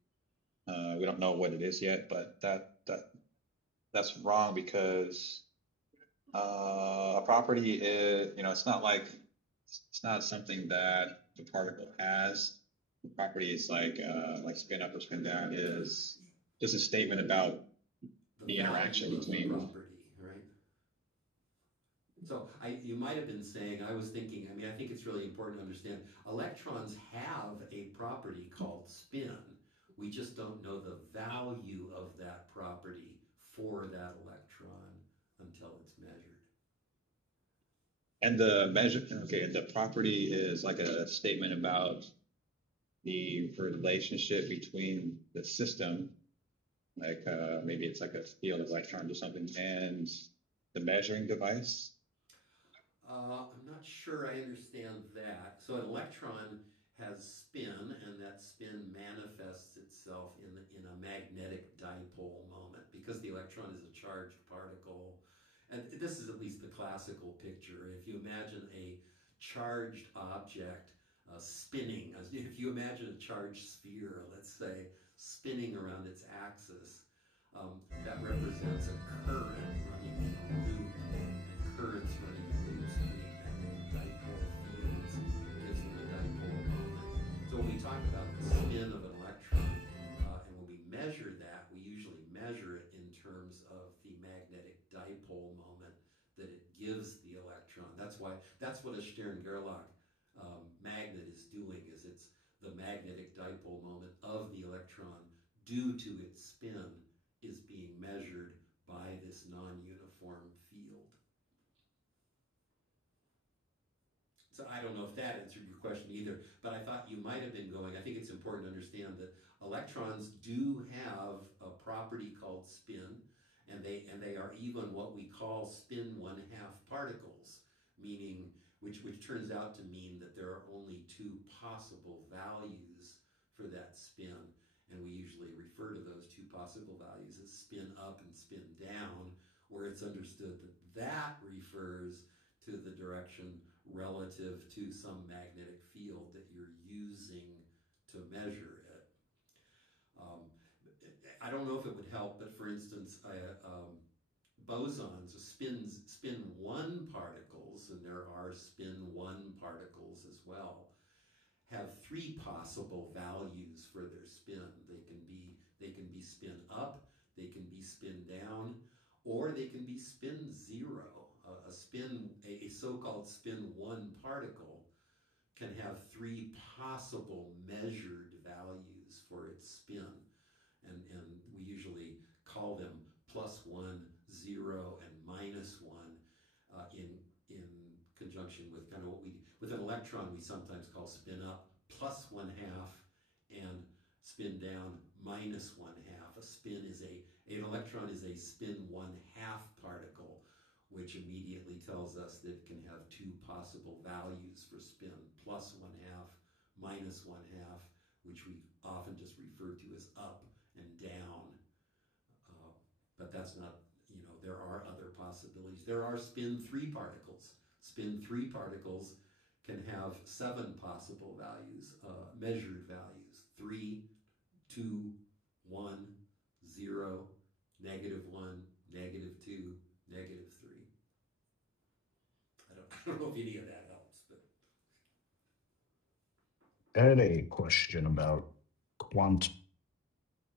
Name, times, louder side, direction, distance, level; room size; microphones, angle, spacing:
voice 1, 0.7-2.6 2.9-3.0 3.9-5.4 6.3-9.2 10.0-12.5 13.2-16.2 16.6-17.6 18.5-19.7 22.2-22.3 28.6-28.7 31.3-31.4 38.2-42.1 43.0-46.1 47.0-50.3 50.7-51.9, right 3 dB, 30° right, 0.6 m, -34 dB
voice 2, 15.8-16.3 18.4-20.4 22.2-29.5 30.0-33.1 33.4-35.0 35.4-36.3 53.0-56.5 56.9-68.9 69.4-70.8 71.2-74.8 75.2-77.0 77.5-80.9 81.4-85.2 85.6-89.8 90.2-95.9 96.4-99.8 100.3-102.3 102.6-105.2 105.7-107.0 107.4-108.5 108.9-111.0 114.5-123.2 123.7-127.6 128.0-128.5 128.8-133.1 133.6-134.5 134.9-136.2 136.5-139.3 139.7-142.2 142.6-143.6 143.8-147.6 148.1-149.0 150.1-150.5 150.8-154.0 154.7-160.8 161.7-165.5 165.8-166.9 167.4-168.7 169.2-174.8 175.6-180.2 180.8-182.1 182.5-183.0 183.3-186.2 186.7-187.2 187.5-191.5 191.9-193.0 193.5-193.8 194.2-197.2 197.5-200.3 200.9-206.2 206.8-207.8 208.2-210.3 210.7-211.5 212.5-212.7 213.3-213.7 214.1-217.5 217.8-219.1 219.6-223.9 224.7-225.1 225.6-226.1 226.6-227.2 227.8-229.7 230.1-230.8 232.7-234.0, right 1 dB, 85° right, 3.3 m, -46 dB
sound 1, 77.9-90.2, left 1 dB, 55° right, 2.9 m, -39 dB
voice 3, 236.9-238.4 239.1-239.5, left 5 dB, 50° left, 0.4 m, -28 dB
8.0 x 5.6 x 4.4 m
head